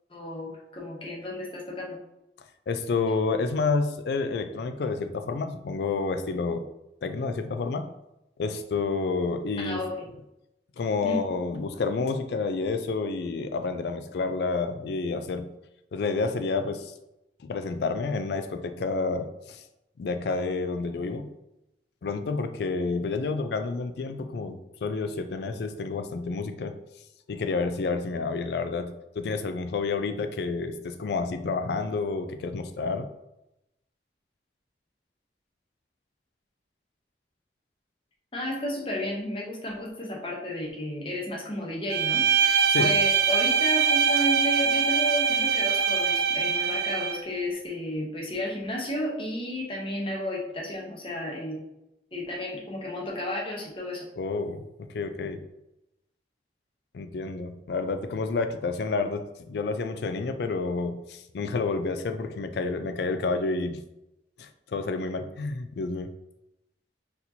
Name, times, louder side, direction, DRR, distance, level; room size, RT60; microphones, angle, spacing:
voice 1, 0.1-2.0 9.6-9.9 11.0-11.2 38.3-51.6 52.1-54.1, left 1 dB, 30° left, -2 dB, 0.8 m, -32 dB
voice 2, 2.7-6.7 7.0-7.9 8.4-9.8 10.8-15.5 15.9-16.9 17.4-19.6 20.0-21.3 22.0-26.7 27.3-33.1 42.7-43.0 54.2-54.7 54.9-55.4 56.9-63.8 64.4-66.1, left 4 dB, 70° left, 8 dB, 0.3 m, -29 dB
Bowed string instrument, 41.9-47.3, right 6 dB, 60° right, 0.3 m, -23 dB
4.1 x 2.8 x 2.7 m, 0.89 s
head